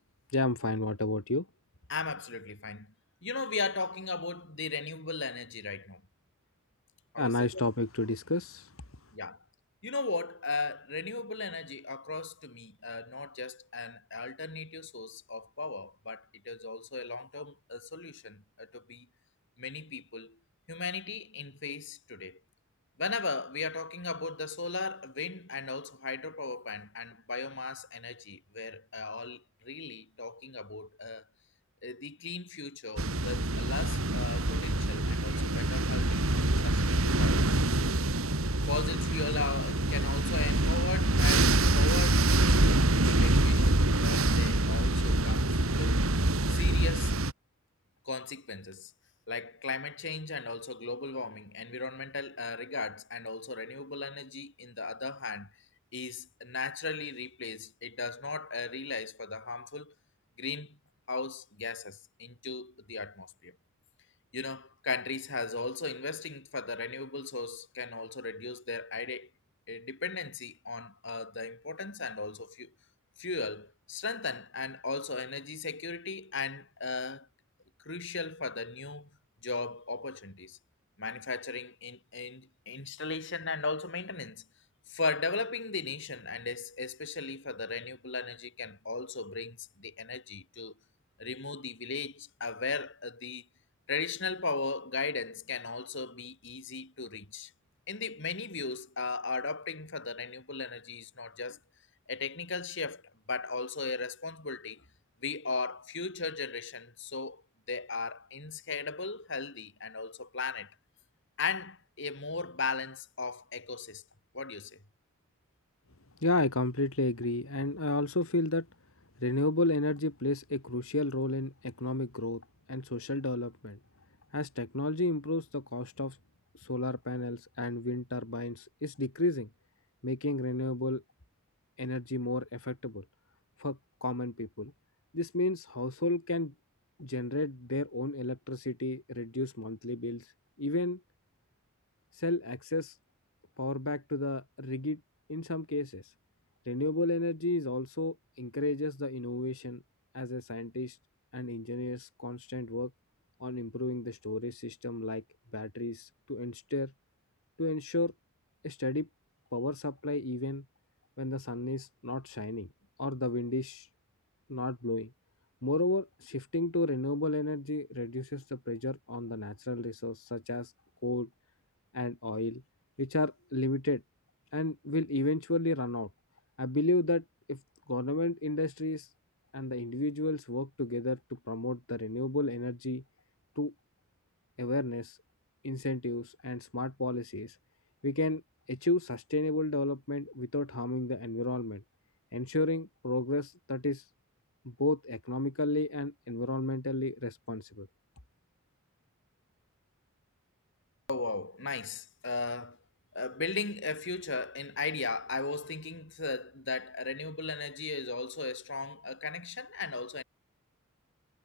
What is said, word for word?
Yeah, I'm fine. What about you? I'm absolutely fine. You know, we are talking about the renewable energy right now. A Our nice second, topic to discuss. yeah. You know what? Uh, renewable energy across to me, uh, not just an alternative source of power, but it is also a long-term uh, solution uh, to be many people, humanity in face today. Whenever we are talking about the solar, wind, and also hydropower plant and biomass energy, we're uh, all really talking about uh, uh, the clean future with less uh, potential and also better health sustainable fossil fuel uh, can also empowered and powered efficient, but they also comes with serious consequences like climate change and also global warming, environmental uh, regards, and also renewable energy. In the other hand, is naturally replaced. It does not uh, realize for the harmful greenhouse gases into the atmosphere. You know, countries has also investing for the renewable source can also reduce their ide- eh, dependency on uh, the importance and also fu- fuel strengthen and also energy security and uh, crucial for the new job opportunities manufacturing in, in installation and also maintenance for developing the nation and es- especially for the renewable energy can also brings the energy to remove the village uh, where uh, the traditional power guidance can also be easy to reach. In the many views, uh, adopting for the renewable energy is not just a technical shift but also a responsibility. We are future generation, so they are inscalable, healthy, and also planet and a more balance of ecosystem. What do you say? Yeah, I completely agree. And I also feel that renewable energy plays a crucial role in economic growth and social development. As technology improves, the cost of solar panels and wind turbines is decreasing, making renewable energy more affordable for common people. This means household can generate their own electricity, reduce monthly bills, even sell excess power back to the rigid in some cases. Renewable energy is also encourages the innovation as a scientist and engineers constant work on improving the storage system like batteries to ensure to ensure a steady power supply even when the sun is not shining or the wind is not blowing. Moreover, shifting to renewable energy reduces the pressure on the natural resources such as coal and oil, which are limited and will eventually run out. I believe that if government industries and the individuals work together to promote the renewable energy through awareness, incentives, and smart policies, we can achieve sustainable development without harming the environment, ensuring progress that is both economically and environmentally responsible. Oh wow, nice. Uh, uh, building a future in idea, I was thinking that, that renewable energy is also a strong uh, connection and also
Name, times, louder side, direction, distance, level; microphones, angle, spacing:
voice 1, 0.3-1.5 7.2-8.7 116.2-118.7 119.2-122.4 122.7-123.8 124.3-126.2 126.5-129.5 130.0-131.0 131.8-133.0 133.6-134.7 135.1-136.5 137.0-140.3 140.6-141.0 142.1-143.0 143.6-145.0 145.3-146.1 146.6-149.8 150.1-151.0 151.3-152.9 153.4-155.2 155.5-156.9 157.6-158.1 158.6-159.1 159.5-160.6 161.2-162.7 163.0-163.9 164.5-165.1 165.6-170.7 171.0-171.3 171.9-172.6 173.0-174.0 174.5-176.1 176.6-177.6 177.9-179.1 179.5-183.0 183.6-183.7 184.6-185.2 185.6-187.6 188.0-188.4 188.7-191.8 192.3-194.1 194.6-197.9, left 2 dB, 80° left, 3.2 m, -32 dB
voice 2, 1.9-2.9 3.2-6.0 7.1-7.6 9.1-9.4 9.8-19.1 19.6-20.4 20.7-22.4 23.0-31.2 31.8-37.6 38.7-46.0 46.5-47.1 48.0-48.9 49.3-55.5 55.9-59.9 60.4-60.8 61.1-63.6 64.3-69.3 69.7-72.7 73.2-77.3 77.8-79.1 79.4-80.6 81.0-84.4 84.9-90.7 91.2-93.4 93.9-97.5 97.9-101.6 102.1-103.0 103.3-104.8 105.2-107.4 107.7-110.7 111.4-114.0 114.3-114.8 201.1-202.8 203.1-210.2, left 4 dB, 60° left, 6.6 m, -37 dB
sound 1, 33.0-47.3, right 1 dB, 85° right, 4.0 m, -26 dB
head